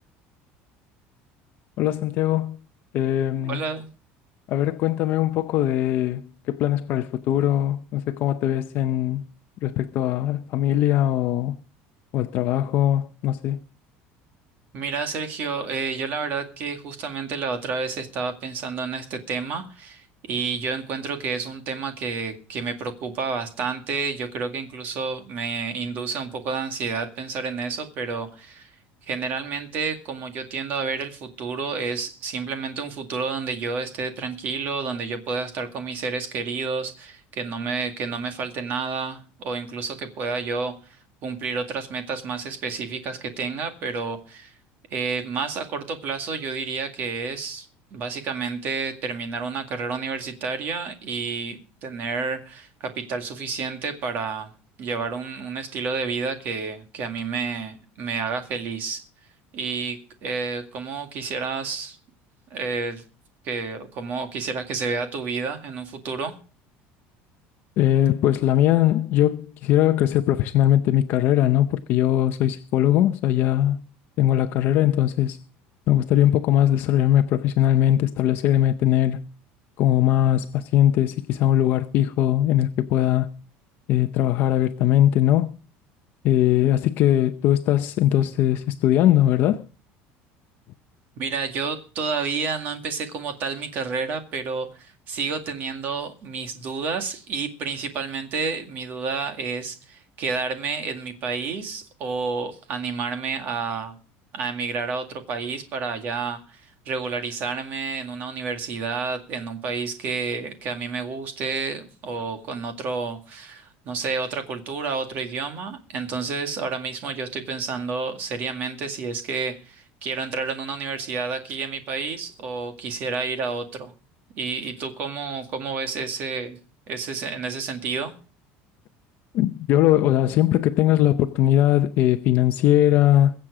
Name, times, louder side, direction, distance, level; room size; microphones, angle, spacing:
voice 1, 1.8-2.6 2.9-3.6 4.5-9.2 9.6-11.6 12.1-13.6 67.8-73.8 74.2-75.4 75.9-79.2 79.8-83.3 83.9-85.5 86.2-89.6 129.3-133.3, left 12 dB, 40° left, 0.7 m, -20 dB
voice 2, 3.5-3.9 14.7-28.7 29.1-40.7 41.2-44.5 44.9-54.5 54.8-59.0 59.5-62.0 62.5-63.0 63.4-66.4 91.2-103.9 104.3-123.9 124.4-126.6 126.9-128.1, right 4 dB, 35° right, 2.0 m, -30 dB
22.5 x 7.6 x 4.9 m
cardioid pair, 180°, 5 cm